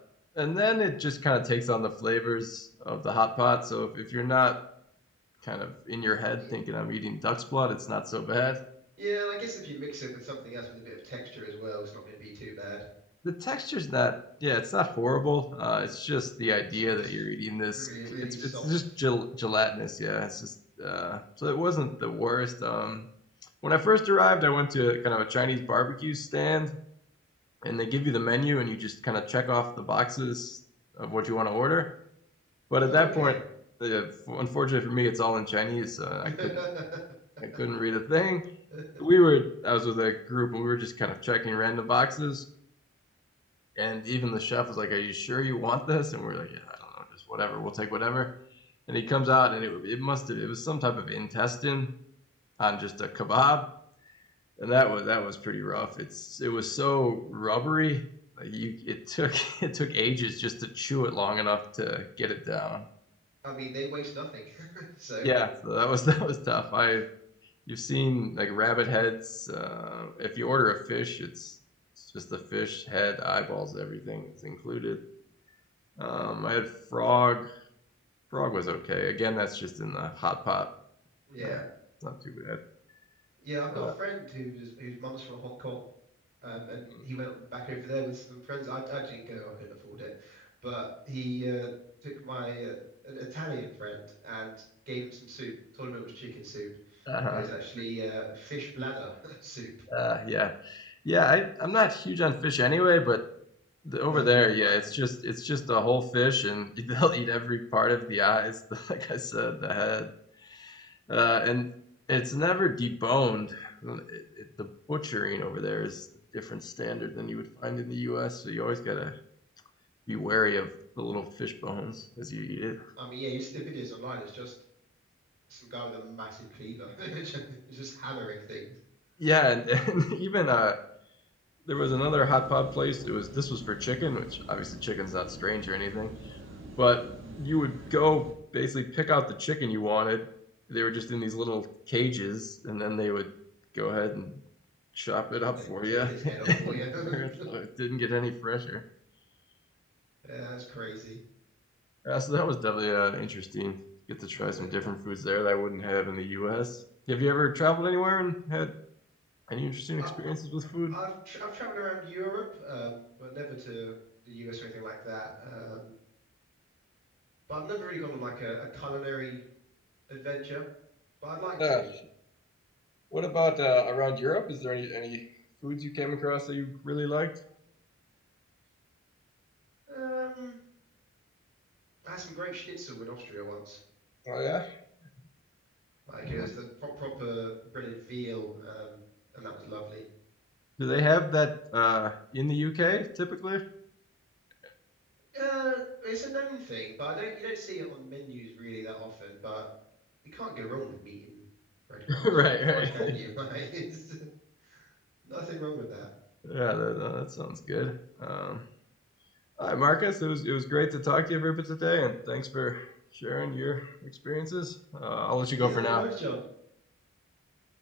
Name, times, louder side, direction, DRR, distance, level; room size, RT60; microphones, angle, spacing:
voice 1, 0.4-4.6 5.4-8.6 13.2-17.9 18.2-23.1 23.6-26.8 27.6-30.6 31.0-31.8 32.7-33.3 33.8-36.3 37.4-38.4 39.0-42.4 43.8-48.3 48.9-51.9 52.6-53.7 54.6-58.0 58.4-62.9 65.2-67.1 67.7-71.6 72.0-75.0 76.0-77.6 78.3-80.7 81.4-81.6 82.0-82.6 83.7-83.9 97.1-97.5 99.9-103.2 103.8-110.1 110.4-111.7 112.1-116.1 116.3-119.2 120.1-120.7 121.0-122.9 129.2-130.7 131.7-136.4 136.8-137.0 137.4-138.3 138.5-140.3 140.7-143.3 143.7-144.4 145.0-146.8 147.1-148.8 152.0-153.8 154.1-156.8 157.1-158.7 159.5-160.9 171.6-171.8 173.1-175.2 175.6-177.3 184.3-184.8 186.2-186.5 190.8-193.6 202.1-203.2 206.4-208.6 209.6-216.0, left 3 dB, 20° left, 10 dB, 0.5 m, -28 dB
voice 2, 9.0-12.9 16.9-17.1 17.7-18.9 32.8-33.4 36.2-36.8 38.7-38.8 63.4-65.3 81.3-81.6 83.4-85.8 86.4-91.7 92.0-92.8 93.0-99.7 104.0-104.7 123.0-124.5 125.5-127.4 127.7-128.8 145.6-145.7 145.9-147.4 150.2-151.2 154.3-154.9 160.0-160.1 160.9-164.0 164.2-165.9 167.5-169.5 170.1-170.6 171.2-171.9 179.9-180.6 182.0-183.8 186.1-189.0 189.3-190.0 195.3-199.7 200.3-201.4 201.9-204.2 204.6-204.9 205.2-206.1 215.5-216.4, right 2 dB, 45° right, -1 dB, 3.6 m, -38 dB
sound 1, 131.7-138.3, right 1 dB, 70° right, 1.4 m, -45 dB
8.4 x 7.0 x 3.7 m, 0.68 s
head